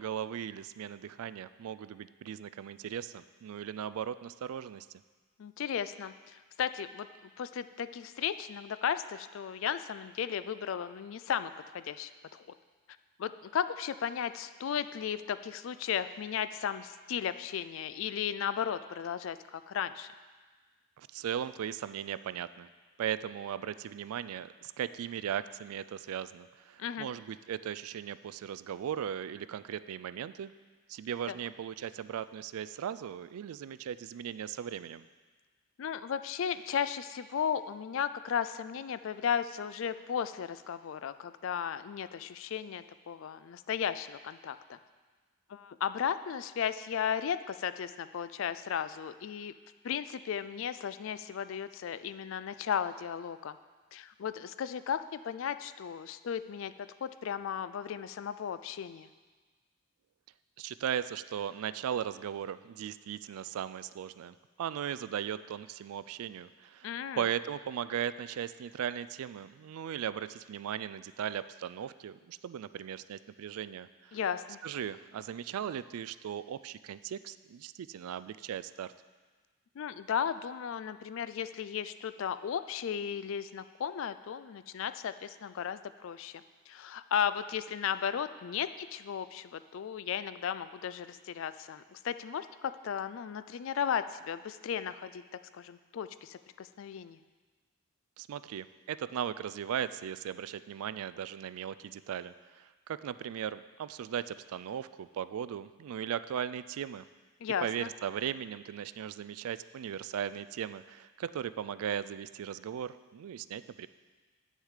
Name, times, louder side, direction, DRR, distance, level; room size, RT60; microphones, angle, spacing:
voice 1, 0.0-4.9 21.0-22.7 23.0-30.5 30.9-35.1 60.6-74.2 74.6-78.9 98.2-107.0 107.6-113.9, right 9 dB, 80° right, 15 dB, 0.3 m, -37 dB
voice 2, 5.4-7.1 7.4-12.4 13.2-20.1 26.8-27.1 31.3-31.4 35.8-44.8 45.5-49.5 49.8-53.6 53.9-56.7 57.0-59.1 66.8-67.3 74.1-74.6 79.8-95.2 95.5-97.2 107.4-107.9, left 8 dB, 60° left, 13 dB, 0.3 m, -35 dB
8.8 x 6.5 x 4.9 m, 1.4 s
head